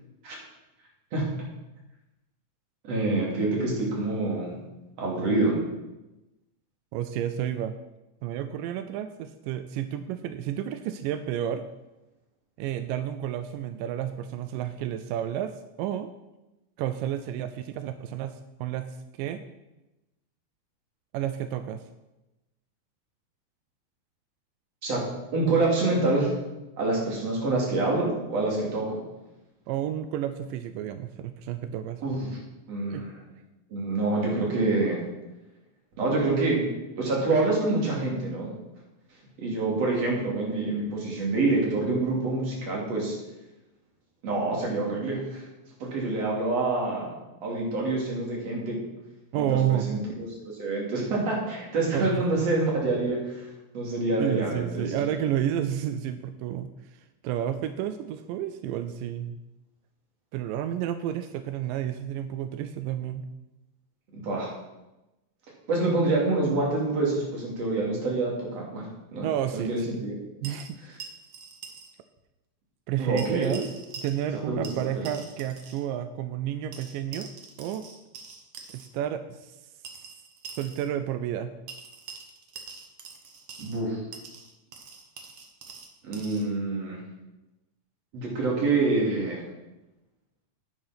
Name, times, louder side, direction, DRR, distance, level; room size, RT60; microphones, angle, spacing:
voice 1, 2.8-4.6 5.0-5.6 24.8-25.0 25.3-26.3 26.8-29.0 32.0-32.4 32.7-33.2 33.7-35.0 36.0-36.6 37.0-38.5 39.4-43.2 44.2-45.5 45.8-47.1 47.4-48.8 49.3-54.9 64.1-64.5 65.7-69.3 69.5-70.1 73.0-73.6 74.5-75.1 83.6-84.0 86.0-87.0 88.1-89.4, right 2 dB, 45° right, -3 dB, 3.6 m, -27 dB
voice 2, 6.9-7.7 8.2-11.7 12.6-16.1 16.8-19.4 21.1-21.8 29.7-32.0 32.9-33.0 49.3-49.9 51.9-52.3 54.2-56.7 57.2-59.4 60.3-63.3 69.2-70.1 70.4-70.8 72.9-73.6 74.0-77.3 77.6-77.9 78.7-79.6 80.6-81.5, right 10 dB, 85° right, 10 dB, 1.9 m, -31 dB
sound 1, 70.4-71.9 72.2-72.3 73.2-74.4 74.6-75.8 76.7-78.9 79.8-80.9 81.7-83.8 84.1-86.5, right 5 dB, 65° right, 1.6 m, -44 dB
9.8 x 7.7 x 5.9 m, 0.99 s
omnidirectional pair, 4.4 m